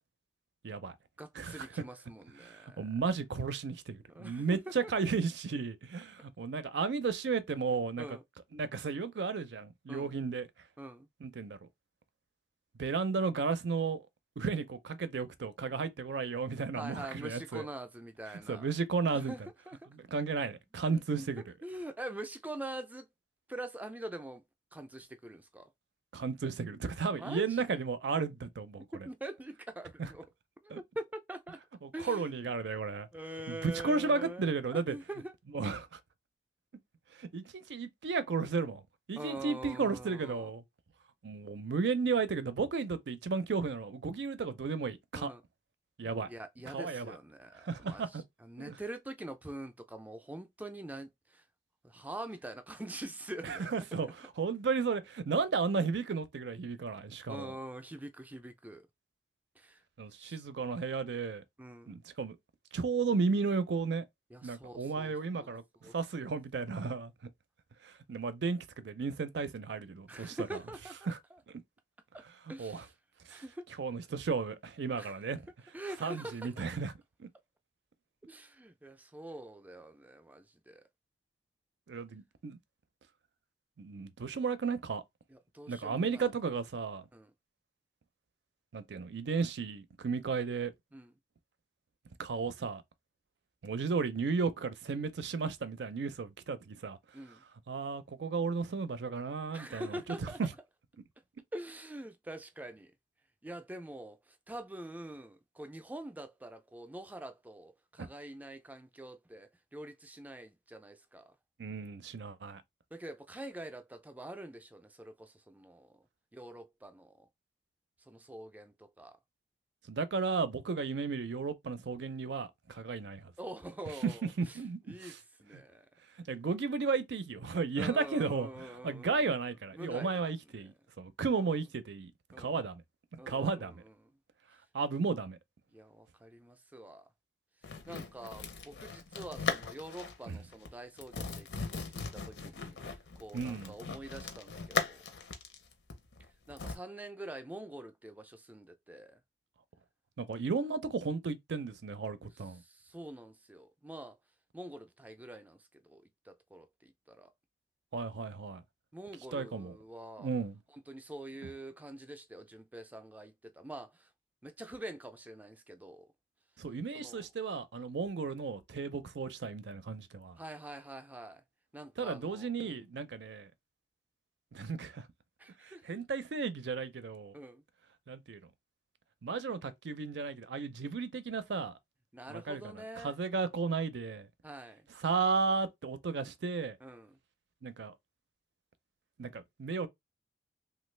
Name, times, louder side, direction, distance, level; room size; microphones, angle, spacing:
voice 1, 0.6-1.0 1.3-1.7 2.4-8.0 8.5-10.5 11.2-11.6 12.8-14.0 14.4-17.7 18.5-19.3 19.9-21.4 26.1-28.9 30.0-30.1 30.7-30.8 31.8-33.1 33.5-35.0 35.5-36.0 37.1-38.8 39.1-40.6 41.2-45.3 46.0-46.3 46.6-47.2 47.6-48.2 48.6-48.8 53.4-54.1 54.4-57.5 60.0-61.4 61.9-62.4 62.7-64.0 64.4-67.1 67.8-70.4 71.1-71.2 72.6-72.8 73.3-73.4 73.8-75.4 76.0-76.9 77.2-77.3 81.9-82.6 83.8-85.0 85.7-87.0 88.7-90.7 92.2-92.8 93.6-97.0 97.7-100.5 108.0-108.1 111.6-112.6 119.9-123.3 124.0-124.1 124.4-125.2 125.5-125.6 126.3-132.1 132.4-132.8 133.3-133.8 134.7-135.4 140.3-140.4 143.3-143.7 150.2-152.6 157.9-158.6 159.3-159.8 160.2-160.6 161.4-161.5 166.6-170.4 172.0-173.5 174.5-175.1 175.6-177.3 178.1-178.4 179.2-181.7 182.3-184.3 184.9-186.8 187.6-187.9 189.2-189.9, right 4 dB, 85° right, 0.5 m, -34 dB
voice 2, 1.2-2.8 4.1-4.9 7.7-8.2 9.9-10.1 10.8-11.1 16.7-18.7 19.1-19.4 19.7-19.9 20.9-23.1 23.5-24.4 24.7-25.7 27.1-27.8 28.9-30.3 30.6-31.6 31.9-32.5 33.1-35.3 39.2-40.5 45.2-45.4 46.3-51.4 51.8-53.7 54.0-54.1 57.3-58.9 59.6-59.8 60.1-60.4 61.6-62.0 64.3-65.5 65.8-66.3 70.1-71.1 72.1-72.2 72.5-72.9 73.3-73.7 75.0-75.1 75.7-76.8 78.3-80.8 85.3-86.3 87.1-87.3 90.9-91.1 97.1-97.4 99.5-100.4 101.5-102.9 103.4-111.4 112.9-116.0 116.3-117.3 118.0-119.2 123.4-124.6 124.9-125.9 127.7-130.6 131.4-131.5 132.3-132.6 133.2-133.7 135.7-137.1 137.9-142.8 143.2-145.0 146.5-149.2 152.5-154.2 154.5-157.3 158.9-160.3 160.9-164.1 164.4-166.1 166.9-167.3 170.4-171.4 171.7-172.8 175.4-175.9 177.3-177.6 182.1-183.2 184.4-184.9 186.8-187.2, right 1 dB, 10° right, 0.3 m, -45 dB
sound 1, 137.6-140.3 140.5-140.7 141.0-146.8, left 5 dB, 90° left, 0.7 m, -38 dB
3.1 x 2.3 x 3.1 m
head